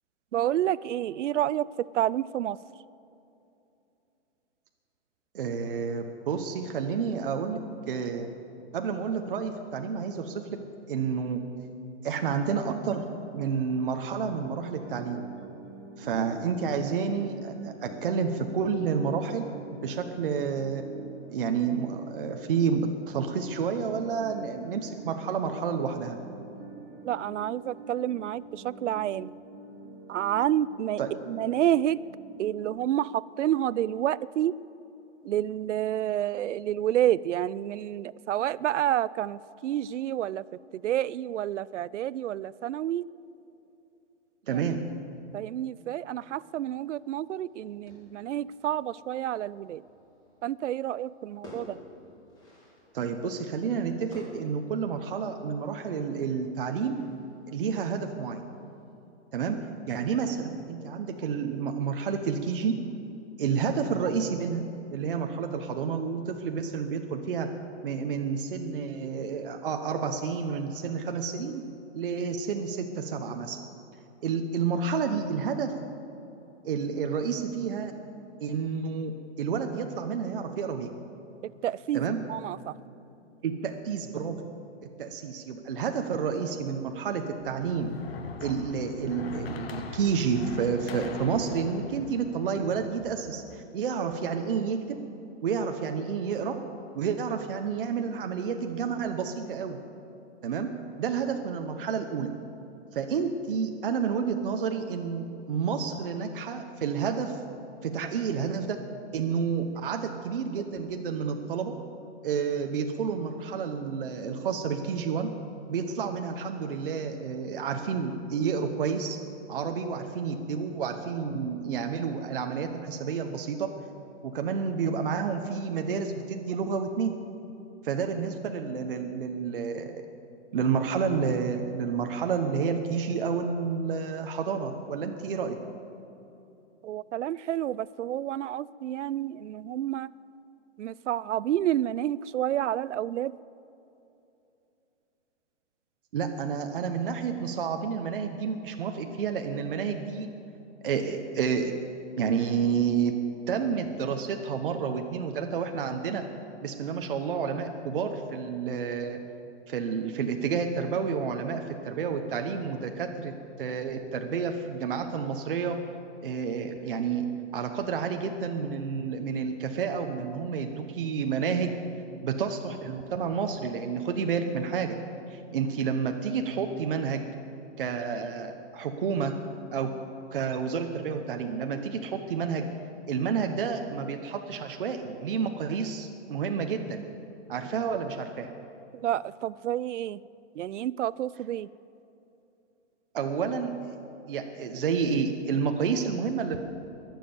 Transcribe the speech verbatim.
باقول لك إيه، إيه رأيك في التعليم في مصر؟ آآ بُصّي، خلّيني أقول لِك قبل ما أقول لِك رأيي في التعليم، عايز أوصف لِك إنه إحنا عندنا أكتر من مرحلة من مراحل التعليم، فأنتِ عايزاني أ أ أتكلّم في كل المراحل بشكل يعني م في تلخيص شوية والّا ن نمسك مرحلة، مرحلة لوحدها؟ لأ، أنا عايزة أتكلم معاك بشكل عام عن م طيب المناهج اللي هم حاطينها دلوقتي لل للولاد، يعني من سواء بقى كانوا في كيجي والّا في ابتدائي والّا في إعدادي والّا ثانوي، يعني تمام. فاهمني إزاي؟ أنا حاسة من وجهة نظري إن المناهج صعبة شوية على الولاد، فأنت إيه رأيك في الموضوع ده؟ طيب بُصّي، خلّينا نتّفق إنه كل مرحلة من مراحل ال التعليم ليها هدف معيّن. تمام؟ يعني مثلًا أنتِ عندِك الم مرحلة الKG الهدف الرئيسي منها اللي هي مرحلة الحضانة، الطفل مثلًا بيدخل فيها م من سن أ أربع سنين، من سن خمس سنين لسن ستة، سبعة مثلًا. ال المرحلة دي الهدف ال الرئيسي فيها إنه الولد يطلع منها يعرف يقرا ويكتب. التأسيس تمام؟ بمعنى أصح. التأسيس، برافو، التأسيس. يبقى الهدف الرئيسي من مرحلة التعليم ال ال الكيجي في في في مصر إنِّك أنتِ بتطلّعي الولد يتأسس، يعرف يعني إيه يكتب، ويعرف يعني إيه يقرا، ويعرف يعني يعمل عمليات الجمع البسيطة أوي. تمام؟ ده الهدف من المرحلة الأولى. فأنتِ أنا من وجهة نظري إنه مصر ناجحة في الهدف في تحقيق الهدف ده، إنه عدد كبير جدًا، جدًا من الطلبة آآ بيدخلوا المرحلة ال الخاصة بالKG one بيطلعوا منها الحمد لله آآ عارفين يقروا كويس عربي، وعارفين يكتبوا، وعارفين يعملوا العمليات الحسابية البسيطة، وكمان بيبقى معاهم في مدارس بتدّي لغة و2. فده بالنسبة لل لل لل للمرحلة ال للمرحلة اللي هي الKG أو الحضانة، والّا أنتِ إيه رأيِك؟ هو كلام حلو، بس هو أنا قصدي يعني إن هم مصعّبين المناهج شوية على الأولاد. لأ، أنا أنا من ناحية مصعّبين المناهج دي مش موافقِك فيها، لإن المناهج دي آآ آآ يعني تمِّت دراستها مرّة واتنين وتلاتة، وإحنا عندنا بسم الله ما شاء الله علماء كبار في ال في ال في الاتجاه التربوي، وعلماء في التربية والتعليم، ودكاترة التربية في الجامعات المصرية آآ يعني على قدر عالي جدًا من ال من الكفاءة، ومن إن هم يدّوكِ مناهج بتصلح للمجتمع المصري. لإن خُدي بالِك من حاجة، أنتِ لمّا بتيجي تحطّي منهج كحكومة أو كوزارة التربية والتعليم، لمّا بتيجي تحطّي منهج، المنهج ده ما بيتحطّش عشوائي، ليه مقاييس مهمة جدًا. عارفاها والّا مش عارفاها؟ لأ، طب زي إيه؟ يعني أنت تقصد إيه؟ أولًا ي زي إيه؟ المقاييس المهمة اللي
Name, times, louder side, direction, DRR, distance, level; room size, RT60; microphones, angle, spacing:
voice 1, 0.3-2.6 27.0-29.3 30.1-31.0 31.3-32.0 32.4-34.5 35.2-40.4 40.7-43.1 44.5-44.6 45.3-49.8 50.4-51.8 81.6-82.0 82.3-82.7 136.8-140.1 140.8-143.3 188.9-190.2 190.6-191.7, right 12 dB, 80° right, 21 dB, 0.5 m, -29 dB
voice 2, 5.3-7.6 7.9-8.3 8.7-10.5 10.9-11.4 12.0-13.1 13.3-15.3 16.0-17.7 18.0-20.8 21.3-26.1 31.0-31.1 44.5-44.8 52.9-57.0 57.5-58.4 59.3-59.6 59.9-62.8 63.4-64.6 64.9-67.5 67.8-71.6 71.9-73.6 74.2-75.7 76.6-77.9 78.4-80.9 81.9-82.2 83.4-84.4 84.8-87.9 88.4-94.8 95.4-96.5 96.9-99.8 100.4-100.7 101.0-102.3 102.9-107.4 107.8-108.8 109.1-111.7 112.2-115.3 115.7-119.2 119.5-123.7 124.2-127.1 127.8-130.1 130.5-135.6 146.1-150.3 150.8-151.7 152.2-153.1 153.5-156.2 156.6-159.2 159.7-163.3 163.6-165.8 166.2-167.2 167.5-171.7 172.2-174.9 175.3-177.3 177.8-179.3 179.7-179.9 180.3-182.7 183.1-187.0 187.5-188.5 193.1-194.0 194.3-196.6, right 6 dB, 50° right, 5 dB, 1.0 m, -30 dB
sound 1, 14.3-32.7, right 3 dB, 10° right, 0.7 m, -45 dB
sound 2, 46.1-58.9, left 1 dB, 10° left, 2.6 m, -53 dB
sound 3, 87.4-93.5, left 4 dB, 55° left, 1.3 m, -41 dB
22.0 x 7.6 x 7.1 m, 2.8 s
hypercardioid pair, 175°, 35 cm